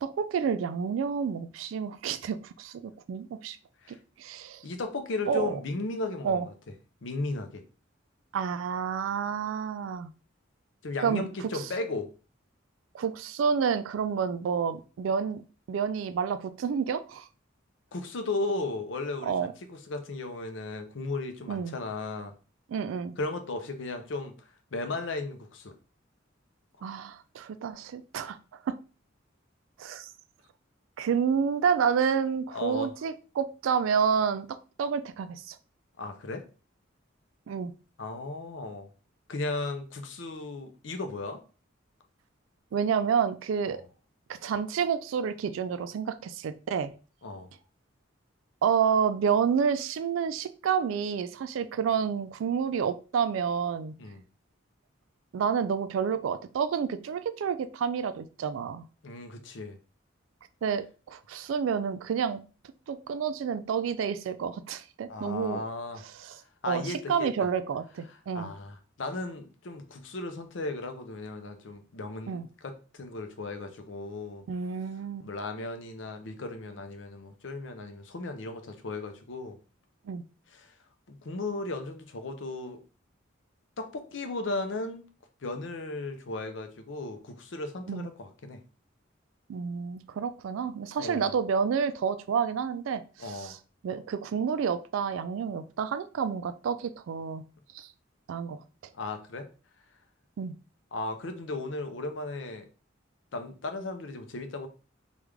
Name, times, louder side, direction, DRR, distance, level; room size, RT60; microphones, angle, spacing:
voice 1, 0.0-3.6 3.9-4.6 5.3-5.6 6.2-6.5 8.3-10.1 11.0-11.3 11.5-11.6 12.9-15.4 15.7-17.3 19.2-19.5 21.5-21.8 22.7-23.2 26.8-28.4 28.7-28.8 29.8-30.1 31.0-35.6 37.5-37.7 42.7-43.8 44.3-46.9 48.6-53.9 55.3-58.9 60.6-62.4 62.9-65.6 66.2-68.5 72.3-72.5 74.5-75.3 80.1-80.2 87.9-88.1 89.5-93.6 93.8-97.4 97.7-97.9 98.3-98.6 100.4-100.5, right 6 dB, 80° right, 12 dB, 0.3 m, -29 dB
voice 2, 4.6-6.5 7.0-7.6 10.8-12.1 17.9-22.3 23.2-24.3 24.7-25.8 32.5-32.9 36.0-36.4 38.0-38.9 39.3-41.4 47.2-47.5 54.0-54.2 59.0-59.8 65.1-66.0 66.6-67.3 68.3-74.5 75.2-79.6 80.5-80.7 81.1-82.8 83.8-85.0 85.4-88.6 91.0-91.3 93.2-93.5 98.9-99.5 100.9-102.7 103.3-104.7, left 2 dB, 65° left, 7 dB, 0.6 m, -35 dB
3.5 x 2.4 x 3.2 m, 0.36 s
head